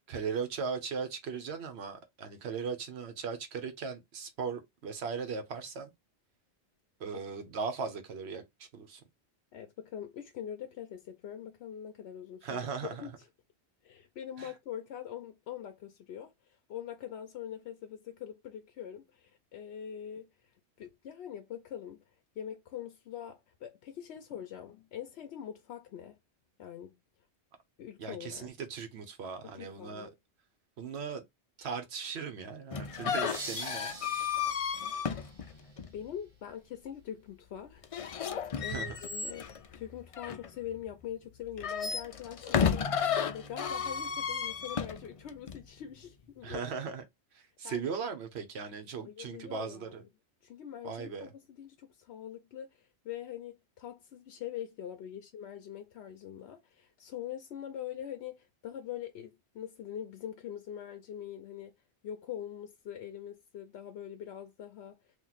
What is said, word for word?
Kalori açığı açığa çıkaracaksın ama hani kalori açığını açığa çıkarırken spor vesaire de yaparsan e, daha fazla kalori yakmış olursun. Evet bakalım. Üç gündür de pilates yapıyorum. Bakalım ne kadar uzun sürecek. Benim mock workout on, on dakika sürüyor. on dakikadan sonra nefes nefese kalıp bırakıyorum. Ee, yani bakalım. Yemek konusu da... Peki şey soracağım. En sevdiğin mutfak ne? Yani ülke Ya olarak. kesinlikle Türk mutfağı. Hani Türk buna olmak. bununla tartışırım yani. Artık senin ne? Benim, ben kesinlikle Türk mutfağı. Ee, Türk mutfağını çok severim, yapmayı çok severim. Yabancı arkadaşlarımla böyle galiba hayır tabii insana mercimek çorbası içilmiş gibi böyle. Yani Seviyorlar mı peki yani çok çünkü bazıları bayılıyorum. Çünkü vay mercimek be. çorbası deyince çok sağlıklı ve hani tatsız bir şey bekliyorlar böyle yeşil mercimek tarzında. Sonrasında böyle hani daha böyle e, nasıl denir bizim kırmızı mercimeğin hani yok olması, erimesi, daha böyle biraz daha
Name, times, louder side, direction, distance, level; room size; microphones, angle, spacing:
voice 1, 0.1-5.9 7.0-9.0 12.4-13.1 14.4-14.5 28.0-30.1 30.8-31.2 31.6-34.0 38.7-39.0 46.4-47.0 47.3-50.0 50.8-51.3, right 5 dB, 70° right, 1.1 m, -38 dB
voice 2, 9.5-12.7 13.0-13.1 13.8-20.3 20.8-22.0 22.4-26.2 26.6-27.0 27.8-28.5 29.5-30.1 35.5-35.7 35.9-42.9 43.3-46.7 47.6-47.8 49.0-50.0 50.4-61.7 62.0-65.0, left 10 dB, 75° left, 0.8 m, -43 dB
sound 1, 32.7-36.0 37.8-40.9 41.4-45.6, left 7 dB, 55° left, 0.3 m, -33 dB
sound 2, 33.3-36.1, right 3 dB, 35° right, 0.7 m, -46 dB
2.9 x 2.5 x 3.9 m
omnidirectional pair, 1.1 m